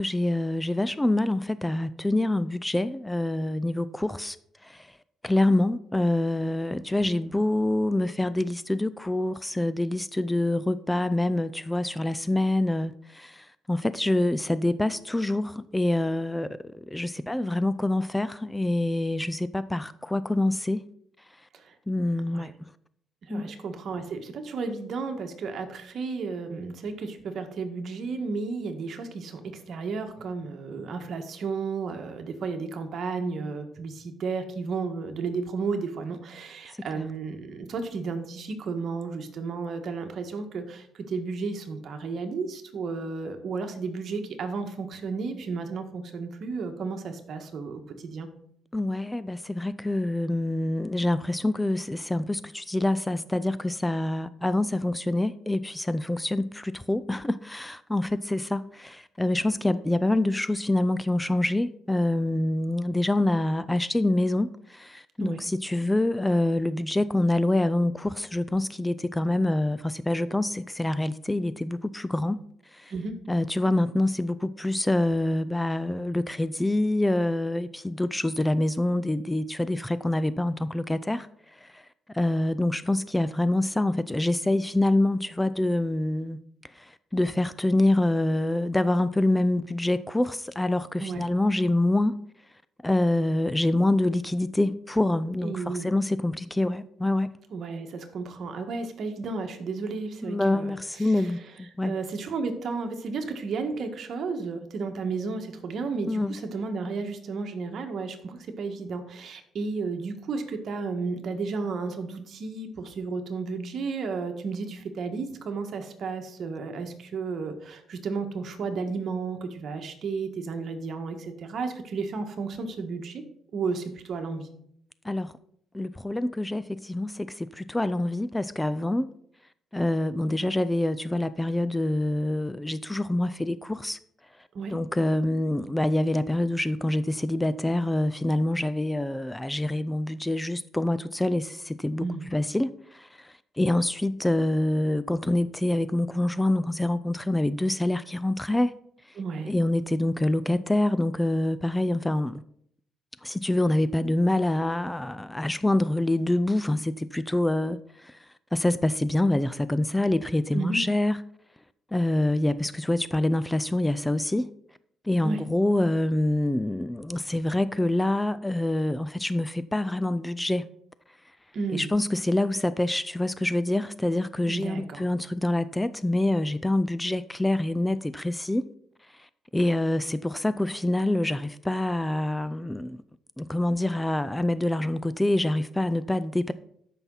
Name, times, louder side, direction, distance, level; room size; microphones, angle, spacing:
voice 1, 0.0-4.4 4.6-5.0 5.2-20.8 21.9-22.5 23.3-23.5 36.8-37.0 48.7-72.4 72.7-72.9 73.3-81.9 82.1-86.4 86.7-92.2 92.8-97.4 100.2-101.9 106.1-106.4 125.0-125.3 125.7-129.1 129.7-134.0 134.7-148.7 149.4-152.4 153.2-161.2 161.9-164.5 165.0-170.6 171.7-178.7 179.2-179.3 179.5-183.0 183.4-186.5, left 1 dB, 10° left, 0.4 m, -26 dB
voice 2, 23.3-48.3 65.2-65.4 72.9-73.1 91.0-91.2 95.4-95.8 97.5-100.7 101.8-123.2 123.5-124.5 134.5-134.7 142.0-142.2 149.2-149.5 160.5-160.8 165.2-165.4 171.5-171.9 174.5-175.0, right 4 dB, 60° right, 1.6 m, -33 dB
13.5 x 5.9 x 4.0 m
cardioid pair, 90°, 0 cm